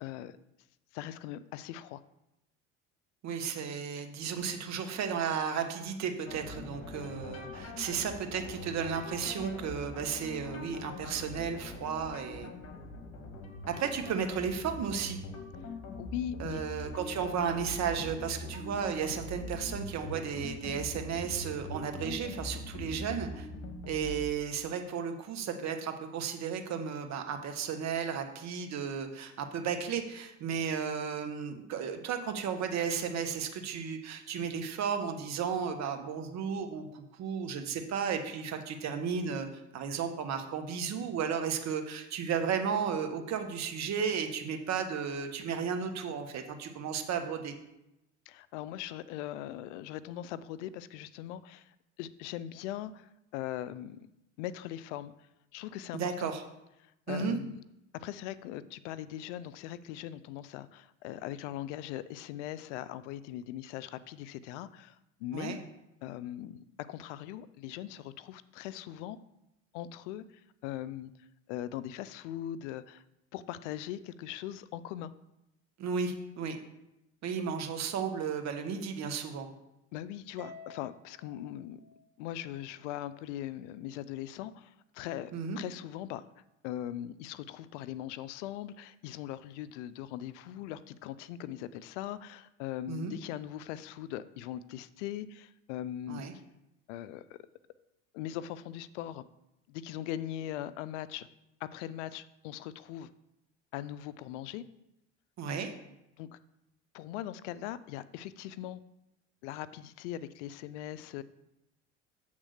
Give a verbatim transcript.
heu, ça reste quand même assez froid. Oui, c'est disons que c'est toujours fait dans la rapidité peut-être donc heu, c'est ça peut-être qui te donne l'impression que, bah, c'est, heu, oui impersonnel, froid et après tu peux mettre les formes aussi. Oui, mais Heu, quand tu envoies un message, parce que tu vois, il y a certaines personnes qui envoient des des S M S, heu, en abrégé, enfin surtout les jeunes et c'est vrai que pour le coup, ça peut être un peu considéré comme, heu, bah, impersonnel, rapide, heu, un peu bâclé. Mais, hem, q heu, toi quand tu envoies des S M S, est-ce que tu tu mets les formes en disant, heu, bah, bonjour ou coucou ou je ne sais pas et puis enfin que tu termines, heu, par exemple en marquant bisous? Ou alors est-ce que tu vas vraiment, heu, au cœur du sujet et tu mets pas de tu mets rien autour en fait, hein, tu commences pas à broder? alors moi, je serais, heu, j'aurais tendance à broder parce que justement, j j'aime bien, hem, mettre les formes. Je trouve que c'est important. D'accord. Mmh mh. Hem, après c'est vrai que tu parlais des jeunes, donc c'est vrai que les jeunes ont tendance à, heu, avec leur langage, heu, S M S, à envoyer des des messages rapides et cetera. Mais, Ouais. hem, à contrario, les jeunes se retrouvent très souvent entre eux, hem, heu, dans des fast-food, heu, pour partager quelque chose en commun. Oui, oui. Oui, ils mangent ensemble, heu, bah, le midi bien souvent. Bah oui, tu vois? Enfin, parce que m m moi je je vois un peu les, heu, mes adolescents, très Mmh très mh. souvent, bah, hem, ils se retrouvent pour aller manger ensemble, ils ont leur lieu de de rendez-vous, leur petite cantine comme ils appellent ça. Hem, Mmh dès mh. qu'il y a un nouveau fast-food, ils vont le tester. Hem, Ouais. heu, mes enfants font du sport, dès qu'ils ont gagné, heu, un match, après le match, on se retrouve à nouveau pour manger. Ouais. Donc pour moi, dans ce cas-là, il y a effectivement la rapidité avec les S M S,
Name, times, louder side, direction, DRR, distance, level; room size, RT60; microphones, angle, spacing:
voice 1, 0.0-0.4 0.9-2.0 16.0-16.6 48.3-54.0 54.4-56.3 56.8-57.6 57.9-65.6 66.0-69.2 69.7-73.0 73.3-75.1 79.9-81.8 82.2-86.2 86.6-96.2 96.9-97.4 98.1-99.2 99.7-101.3 101.6-103.1 103.7-104.6 106.2-106.4 106.9-108.8 109.4-111.2, left 12 dB, 75° left, 15 dB, 0.5 m, -40 dB
voice 2, 3.2-12.5 13.8-15.2 16.4-23.5 23.9-39.5 39.7-47.5 55.9-56.4 57.1-57.3 65.3-65.6 75.8-76.6 77.2-79.5 85.3-85.6 92.9-93.1 96.1-96.3 105.4-105.7, right 6 dB, 50° right, 6 dB, 1.2 m, -34 dB
sound 1, 6.3-24.3, left 2 dB, 45° left, 1.5 m, -43 dB
Harp, 80.4-82.9, left 1 dB, 30° right, 0.7 m, -52 dB
7.6 x 3.6 x 6.5 m, 0.89 s
hypercardioid pair, 80°, 36 cm